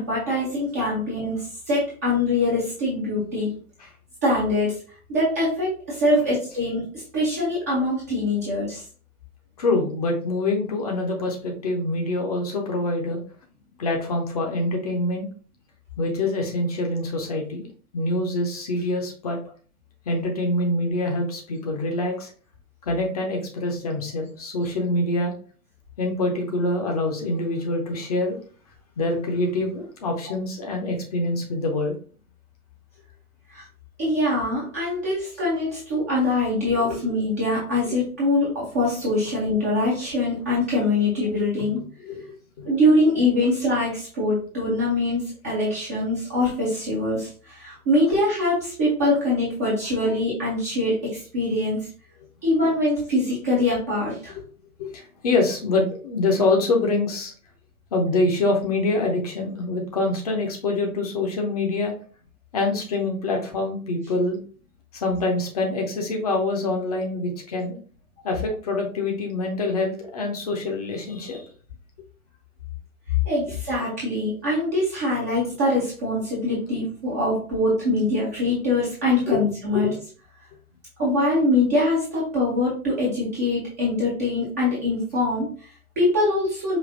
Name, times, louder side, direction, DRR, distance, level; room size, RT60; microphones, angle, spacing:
voice 1, 0.0-3.5 4.2-4.7 5.1-8.8 33.5-33.6 34.0-41.8 42.6-51.9 52.4-54.3 73.2-79.9 81.0-86.8, left 1 dB, 10° right, -6 dB, 0.5 m, -23 dB
voice 2, 9.6-13.2 13.8-15.3 16.0-17.7 17.9-19.4 20.1-22.3 22.9-25.3 26.0-28.4 29.0-32.0 36.7-37.0 41.6-41.7 42.0-42.2 42.6-42.7 54.4-54.5 54.8-57.3 57.9-61.9 62.5-64.4 64.9-67.8 68.2-71.5 79.3-79.4 79.8-79.9, left 2 dB, 25° left, 2 dB, 0.7 m, -25 dB
5.1 x 2.6 x 2.6 m, 0.41 s
figure-of-eight pair, 125°, 44 cm